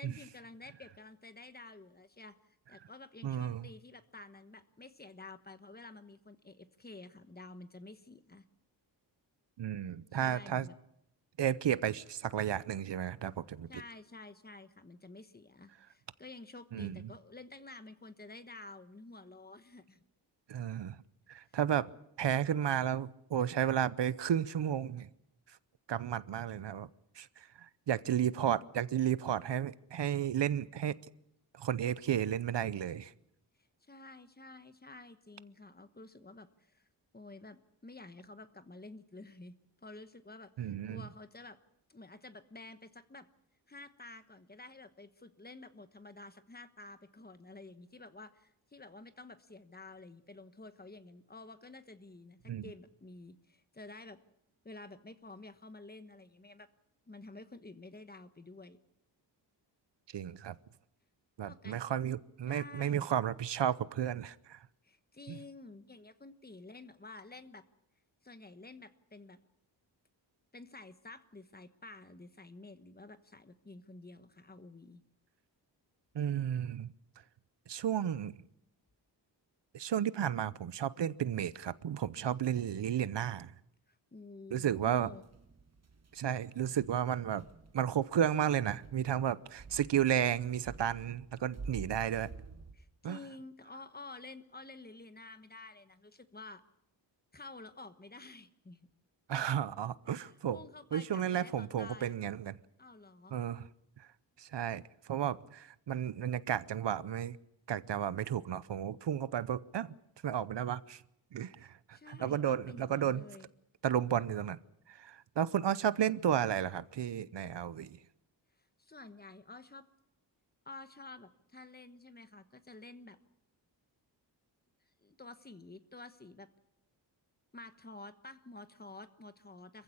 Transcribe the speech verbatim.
เล่นทีมกำลังได้เปรียบกำลังใจได้ดาวอยู่แล้วใช่แต่ก็แบบยังโชคดีที่แบบตานั้นแบบไม่เสียดาวไปเพราะเวลามันมีคน เอ เอฟ เค ค่ะดาวมันจะไม่เสียอืมถ้าถ้า เอ เอฟ เค ไปสักระยะหนึ่งใช่ไหมถ้าผมจำไม่ผิดใช่ใช่ใช่ค่ะมันจะไม่เสียก็ยังโชคดีแต่ก็เล่นตั้งนานมันควรจะได้ดาวหัวร้อนเออถ้าแบบแพ้ขึ้นมาแล้วโอ้ใช้เวลาไปครึ่งชั่วโมงเนี่ยกำหมัดมากเลยนะแบบอยากจะรีพอร์ตอยากจะรีพอร์ตให้ให้เล่นให้คน เอ เอฟ เค เล่นไม่ได้อีกเลยใช่ใช่ใช่จริงค่ะเอาก็รู้สึกว่าแบบโอ้ยแบบไม่อยากให้เขาแบบกลับมาเล่นอีกเลยพอรู้สึกว่าแบบกลัวเขาจะแบบเหมือนอาจจะแบบแบนไปสักแบบห้าตาก่อนก็ได้ให้แบบไปฝึกเล่นแบบโหมดธรรมดาสักห้าตาไปก่อนอะไรอย่างนี้ที่แบบว่าที่แบบว่าไม่ต้องแบบเสียดาวอะไรอย่างนี้ไปลงโทษเขาอย่างนั้นอ๋อว่าก็น่าจะดีนะถ้าเกมแบบมีจะได้แบบเวลาแบบไม่พร้อมอยากเข้ามาเล่นอะไรอย่างเงี้ยไม่งั้นแบบมันทำให้คนอื่นไม่ได้ดาวไปด้วยจริงครับแบบไม่ค่อยมีไม่ไม่มีความรับผิดชอบกับเพื่อนจริงอย่างเงี้ยคุณตีเล่นแบบว่าเล่นแบบส่วนใหญ่เล่นแบบเป็นแบบเป็นสายซับหรือสายป่าหรือสายเมดหรือว่าแบบสายแบบยืนคนเดียวอะค่ะเอาวีอืมช่วงช่วงที่ผ่านมาผมชอบเล่นเป็นเมจครับผมชอบเล่นลิเลียน่ารู้สึกว่าใช่รู้สึกว่ามันแบบมันครบเครื่องมากเลยนะมีทั้งแบบสกิลแรงมีสตันแล้วก็หนีได้ด้วยจริงแต่อ้ออ้อเล่นอ้อเล่นลิเลียน่าไม่ได้เลยนะรู้สึกว่าเข้าแล้วออกไม่ได้อ๋อผมพุ่งเข้าไปช่วงแรกๆผมผมก็เป็นอย่างนั้นเหมือนกันอ้าวเหรอเออใช่เพราะว่ามันมันยังกะจังหวะไม่กะจังหวะไม่ถูกเนาะผมก็พุ่งเข้าไปปุ๊บเอ๊ะทำไมออกไม่ได้วะใช่แล้วก็โดนเป็นอย่างแล้วก็โดนนั้นเลยตะลุมบอลอยู่ตรงนั้นแล้วคุณอ้อชอบเล่นตัวอะไรล่ะครับที่ใน แอล วีส่วนใหญ่อ้อชอบอ้อชอบแบบถ้าเล่นใช่ไหมคะก็จะเล่นแบบตัวสีตัวสีแบบมาทอสปะมอทอสมอทอสอะ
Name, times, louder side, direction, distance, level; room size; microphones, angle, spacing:
voice 1, 0.0-8.5 10.1-10.7 13.7-20.0 33.9-36.8 37.1-39.5 39.8-41.6 41.9-43.3 43.7-54.2 54.6-56.7 57.1-58.8 61.5-61.8 62.5-63.1 64.8-67.6 68.2-69.4 70.5-75.0 83.9-85.3 92.7-96.6 97.3-98.9 100.1-102.1 102.8-103.4 111.6-113.5 118.8-119.9 120.6-123.2 125.0-126.5 127.5-129.8, left 2 dB, 20° left, 1.2 m, -51 dB
voice 2, 3.2-3.6 9.6-10.7 11.4-13.7 16.7-17.1 20.5-21.0 21.3-21.9 22.2-25.1 25.9-26.9 27.2-27.3 27.9-30.9 31.6-33.1 40.6-41.0 52.5-52.6 60.1-60.5 61.4-64.6 65.3-65.4 76.1-76.9 77.7-78.4 79.7-83.5 84.5-85.1 86.1-87.4 87.7-92.3 93.0-93.2 99.3-100.6 100.9-102.6 103.3-103.7 104.4-104.8 105.1-107.4 107.7-109.9 110.2-111.0 111.3-111.7 112.1-113.2 113.8-114.6 114.9-118.0, right 9 dB, 75° right, 0.8 m, -33 dB
sound 1, 84.7-92.7, right 4 dB, 35° right, 1.3 m, -50 dB
25.5 x 15.0 x 8.6 m
wide cardioid pair, 150°, 43 cm